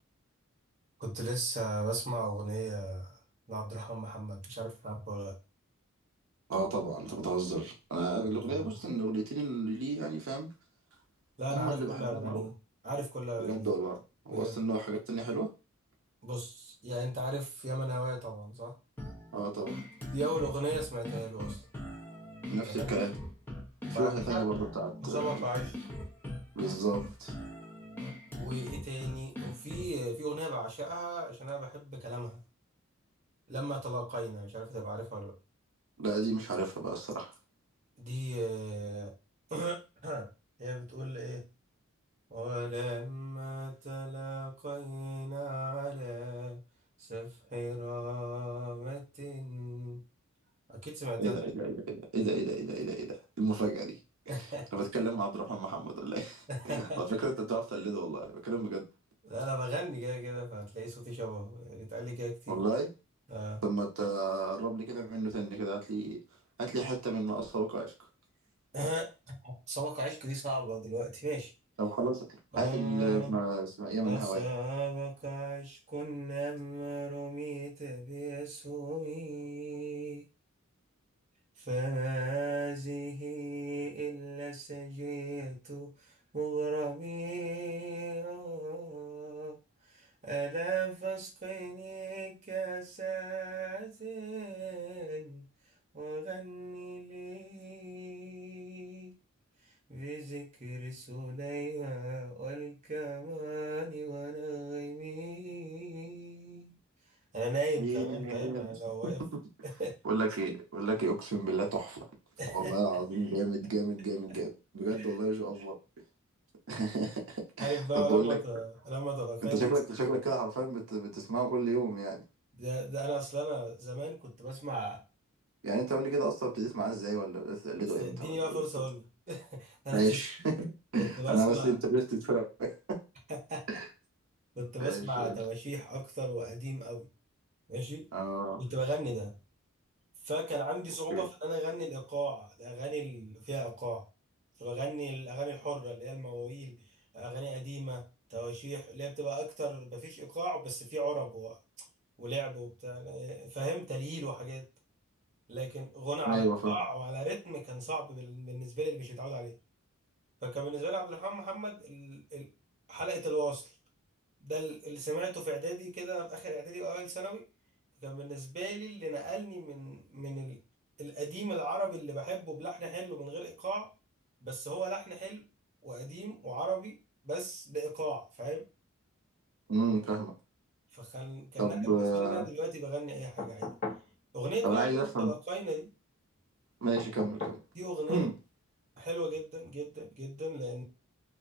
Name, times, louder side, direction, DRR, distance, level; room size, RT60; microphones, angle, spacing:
voice 1, 1.0-3.2 3.5-5.3 8.2-8.8 11.4-12.5 12.8-13.6 14.3-14.5 16.2-18.7 20.1-21.6 22.6-22.9 23.8-24.4 25.0-25.7 28.3-32.4 33.5-35.3 38.0-39.1 39.5-40.3 40.6-41.5 42.3-46.6 47.0-50.0 50.7-51.4 54.3-54.7 56.5-57.0 59.2-62.6 63.3-63.6 68.7-71.5 72.5-73.4 74.0-80.3 81.6-85.9 86.3-89.6 89.9-95.4 95.9-99.2 99.9-106.8 107.3-109.3 109.6-109.9 112.4-112.7 114.3-114.4 114.9-115.0 117.6-119.8 122.6-125.0 127.8-130.2 131.0-131.7 133.3-133.6 134.6-137.1 137.7-138.1 138.6-139.3 140.2-144.0 144.6-146.7 147.1-148.0 148.3-151.6 152.2-154.6 155.5-159.5 160.4-162.5 162.9-163.6 164.4-167.4 168.0-170.6 171.0-173.9 174.4-175.4 175.8-177.0 177.2-178.6 180.9-183.7 184.3-185.9 187.7-188.3 189.0-190.8, right 2 dB, 35° right, -1 dB, 0.7 m, -37 dB
voice 2, 6.5-10.5 11.5-12.4 13.4-14.0 14.3-15.5 19.3-19.7 22.5-23.1 23.9-25.4 26.6-27.3 36.0-37.3 51.2-54.0 54.4-54.5 54.7-58.8 62.5-62.9 63.6-66.2 66.6-67.9 71.8-72.3 72.5-74.4 107.8-108.7 109.0-109.1 110.0-112.1 112.5-115.8 116.7-118.4 119.5-122.2 125.6-128.6 129.9-132.7 133.7-133.9 134.8-135.4 138.1-138.6 141.1-141.3 156.3-156.8 179.7-180.3 181.6-182.4 184.6-185.3 186.8-187.6 188.1-188.3, right 3 dB, 70° right, 1 dB, 0.6 m, -32 dB
sound 1, 19.0-30.0, left 1 dB, 10° left, 0.5 m, -42 dB
sound 2, 183.4-184.1 187.0-187.7 189.3-189.4, left 3 dB, 40° left, 0.8 m, -38 dB
2.4 x 2.3 x 2.5 m, 0.29 s
head